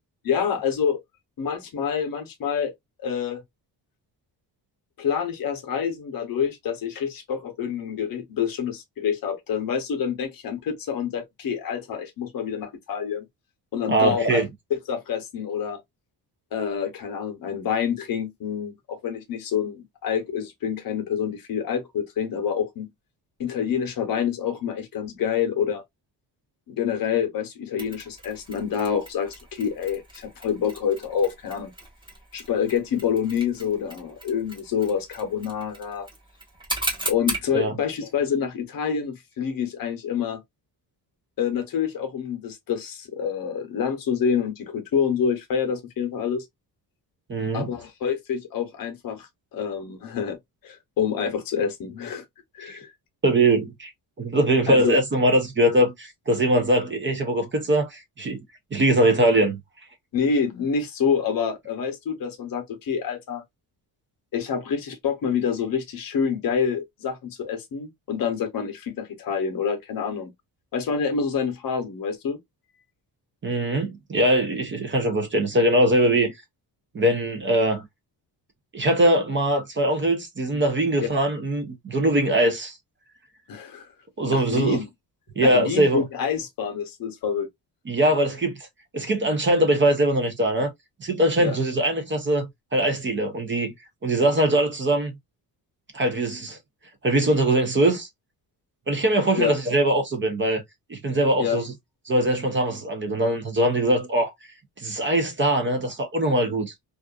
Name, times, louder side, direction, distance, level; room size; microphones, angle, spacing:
voice 1, 0.2-1.0 1.4-2.7 3.0-3.4 5.0-13.2 13.7-14.4 14.7-15.8 16.5-22.9 23.4-25.8 26.7-31.7 32.3-36.1 37.1-40.4 41.4-46.5 47.5-50.4 50.6-52.2 52.5-52.9 54.7-55.0 60.1-63.4 64.3-70.3 70.7-72.4 81.0-81.1 83.5-83.9 84.2-84.9 85.4-87.5 91.4-91.6 99.4-99.5 101.4-101.6, left 7 dB, 55° left, 0.8 m, -27 dB
voice 2, 13.9-14.5 37.5-37.7 47.3-47.7 52.7-52.8 53.2-53.9 54.2-58.4 58.7-59.6 73.4-76.3 76.9-77.8 78.7-82.8 84.2-84.8 85.4-86.0 87.9-88.7 88.9-90.7 91.0-93.7 94.0-95.1 95.9-96.6 97.0-98.1 98.9-100.6 100.9-101.7 102.1-104.3 104.8-106.7, right 1 dB, 30° right, 0.5 m, -22 dB
Mechanisms, 27.8-37.5, right 2 dB, 10° right, 1.0 m, -37 dB
2.4 x 2.4 x 2.2 m
wide cardioid pair, 160°, 41 cm